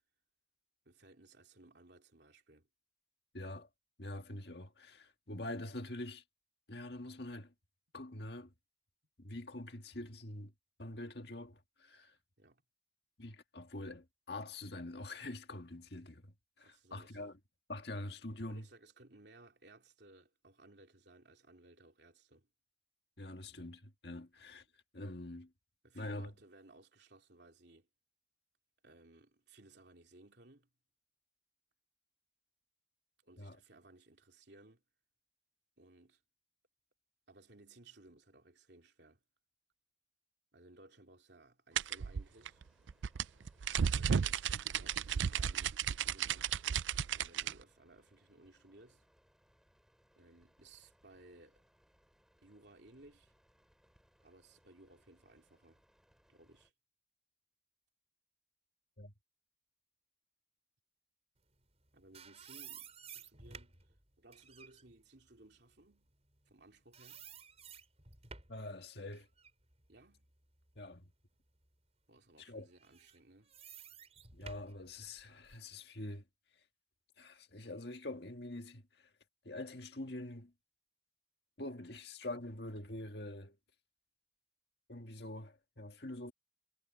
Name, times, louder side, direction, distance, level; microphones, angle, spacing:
voice 1, 0.8-2.7 11.9-12.6 16.6-17.2 18.5-22.5 25.8-27.9 28.8-30.7 33.2-34.8 35.8-36.2 37.3-39.2 40.5-42.6 43.9-49.1 50.2-51.6 52.4-53.3 54.2-55.8 56.3-56.7 61.9-63.8 64.2-66.1 66.4-67.3 69.9-70.3 72.1-73.5, right 2 dB, 60° right, 3.1 m, -61 dB
voice 2, 3.3-3.7 4.0-6.2 6.7-7.5 7.9-8.5 9.2-10.5 10.8-12.2 13.2-17.4 17.7-18.7 23.2-24.6 24.9-25.5 25.9-26.3 33.4-33.6 59.0-59.1 68.5-69.3 70.8-71.1 72.4-72.7 74.3-76.2 77.2-79.1 79.4-80.5 81.6-83.6 84.9-86.3, left 1 dB, 55° left, 1.9 m, -45 dB
sound 1, 41.8-56.7, equal, 5° right, 7.0 m, -70 dB
sound 2, 41.8-47.5, right 7 dB, 75° right, 0.4 m, -34 dB
sound 3, 61.7-66.6 66.9-68.7 69.1-71.1 71.6-71.7 72.7-75.7, right 6 dB, 35° right, 6.8 m, -54 dB
head